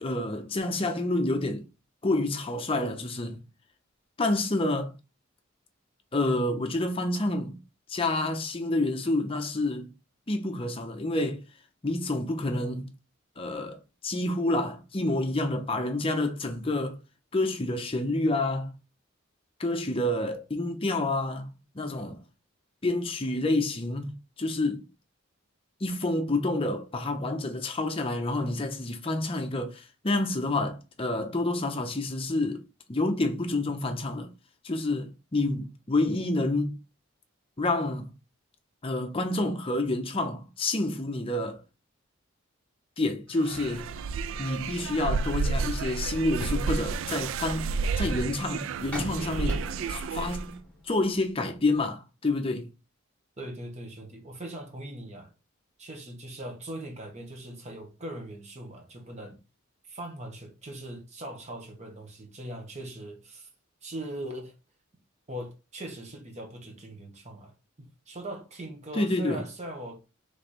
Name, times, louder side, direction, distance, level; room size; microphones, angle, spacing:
voice 1, 0.0-1.7 2.0-3.4 4.2-4.9 6.1-7.5 7.9-9.9 10.3-11.4 11.8-12.9 13.4-17.0 17.3-18.7 19.6-21.5 21.7-22.2 22.8-24.8 25.8-32.6 32.9-34.3 34.6-36.8 37.6-38.1 38.8-41.6 43.0-43.9 44.4-47.7 48.0-49.6 49.9-52.7 68.9-69.4, left 2 dB, 25° left, 0.6 m, -28 dB
sound 1, 43.4-50.5, right 4 dB, 65° right, 0.3 m, -31 dB
sound 2, 45.7-47.9 48.7-51.6 51.9-52.0, equal, 5° left, 1.3 m, -42 dB
voice 2, 53.4-55.3 55.8-59.4 59.9-63.5 63.8-64.5 65.3-67.5 67.8-70.0, right 1 dB, 35° right, 1.1 m, -40 dB
3.3 x 3.2 x 4.2 m
head